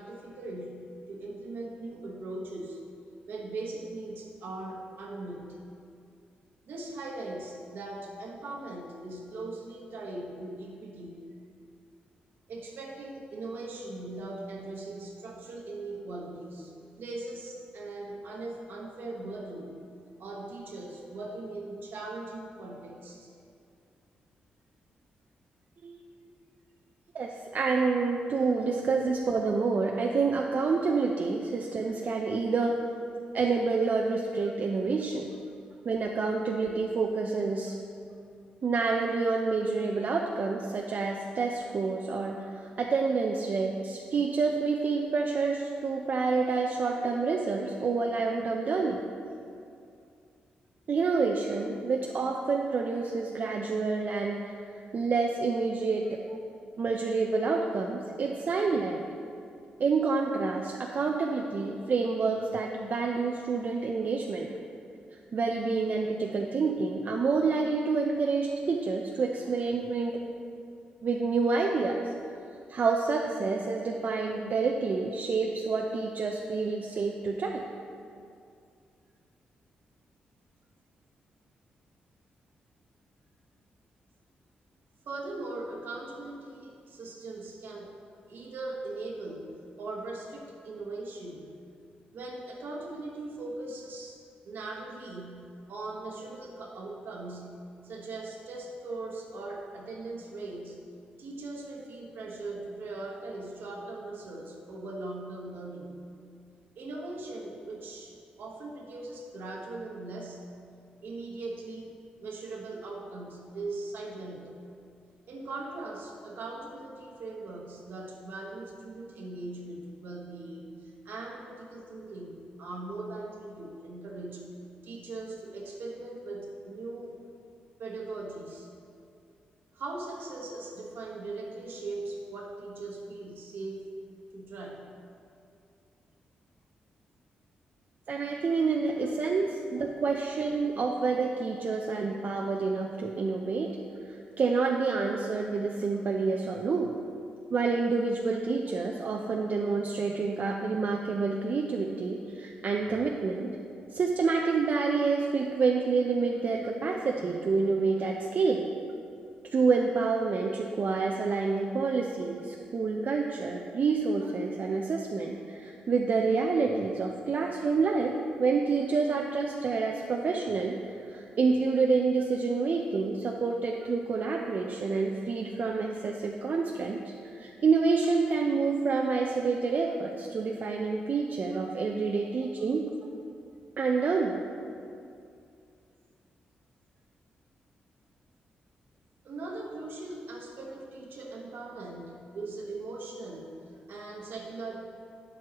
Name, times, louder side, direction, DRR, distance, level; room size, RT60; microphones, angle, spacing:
voice 1, 0.0-2.8 3.3-5.6 6.7-11.2 12.5-19.7 20.2-23.3 55.7-55.8 56.3-56.4 85.0-87.9 88.3-89.5 89.8-91.4 92.1-100.8 101.2-106.0 106.7-110.5 111.0-111.9 112.2-114.5 115.3-124.5 124.8-127.2 127.8-128.7 129.7-133.9 134.3-134.9 138.8-139.0 139.7-139.9 143.6-143.7 146.6-146.7 154.5-154.6 157.9-158.3 159.1-159.2 164.2-164.3 173.8-173.9 189.2-193.6 193.9-194.7, right 2 dB, 75° right, 0 dB, 1.2 m, -40 dB
voice 2, 27.1-32.7 33.3-35.3 35.8-37.7 38.6-49.0 50.9-54.5 54.9-56.2 56.8-59.1 59.8-64.5 65.3-70.2 71.0-72.0 72.7-77.7 138.1-143.7 144.0-146.9 147.5-153.5 153.9-158.7 159.5-170.8 171.1-182.9 183.8-184.4, right 4 dB, 55° right, 0 dB, 0.5 m, -28 dB
8.8 x 7.7 x 2.9 m, 2.4 s
cardioid pair, 60°, 4 cm